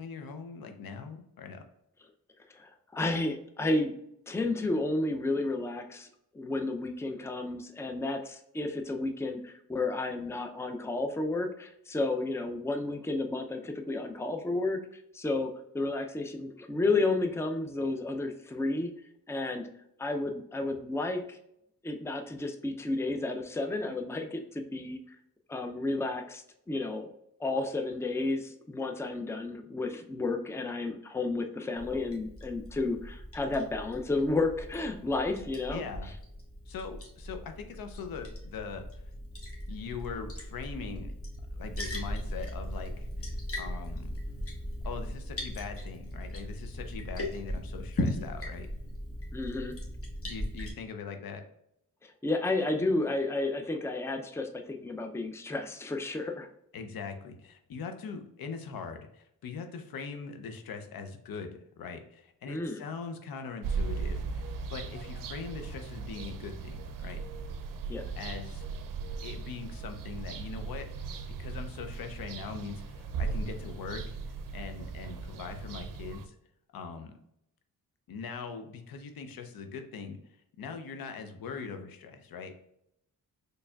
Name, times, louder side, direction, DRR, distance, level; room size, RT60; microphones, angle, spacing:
voice 1, 0.0-1.6 35.7-36.1 36.7-38.8 39.7-41.1 41.6-43.1 43.6-44.2 44.8-48.7 50.2-51.4 56.7-67.2 68.2-68.7 69.2-76.4 76.7-77.1 78.1-80.2 80.6-82.5, left 5 dB, 75° left, 7 dB, 0.6 m, -41 dB
voice 2, 2.5-3.9 4.3-6.1 6.3-18.9 19.3-19.7 20.0-21.4 21.8-25.2 25.5-27.1 27.4-35.8 49.3-49.7 52.0-56.5 62.5-62.8 67.9-68.1, left 2 dB, 10° left, 5 dB, 0.5 m, -32 dB
Liquid, 31.8-50.7, left 1 dB, 40° left, 1.2 m, -38 dB
sound 1, 63.6-76.3, right 4 dB, 65° right, 0.5 m, -37 dB
4.2 x 3.3 x 2.3 m, 0.77 s
cardioid pair, 60°, 36 cm